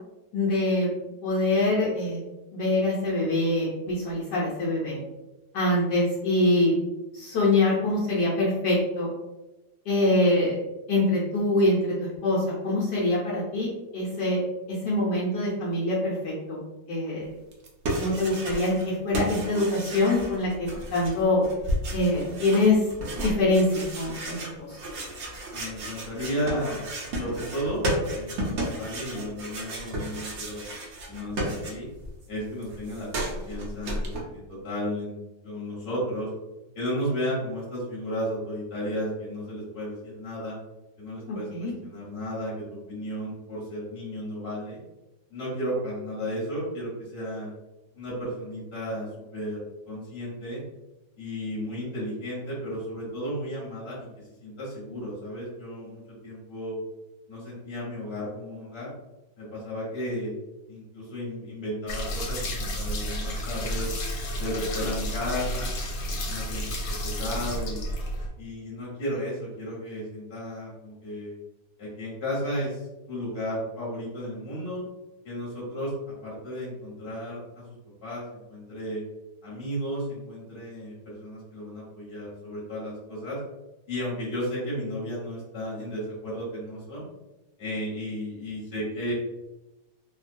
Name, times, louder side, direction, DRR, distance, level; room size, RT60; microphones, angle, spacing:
voice 1, 0.3-0.9 1.2-2.2 2.5-5.0 5.5-6.7 7.1-9.1 9.9-10.6 10.9-14.4 14.7-16.6 16.9-17.3 17.9-21.4 21.9-22.9 23.2-24.8 41.3-41.7, left 2 dB, 70° left, -6 dB, 1.2 m, -24 dB
sound 1, 17.5-18.9 19.1-32.1 32.4-34.2, right 1 dB, 85° right, 0.6 m, -33 dB
voice 2, 25.5-26.8 27.1-27.8 28.1-30.6 31.1-31.9 32.3-35.1 35.4-36.3 36.7-40.6 41.0-44.8 45.3-47.5 47.9-50.6 51.2-54.1 54.4-56.7 57.3-58.9 59.4-60.3 60.7-63.9 64.4-65.6 66.2-66.6 67.0-67.8 68.4-71.3 71.8-74.8 75.2-75.9 76.2-77.8 78.0-79.0 79.4-83.4 83.9-87.0 87.6-89.1, equal, 35° left, -6 dB, 1.3 m, -33 dB
sound 2, 61.9-68.3, equal, 90° left, 1.4 m, -31 dB
3.0 x 2.2 x 2.5 m, 1.0 s
omnidirectional pair, 2.0 m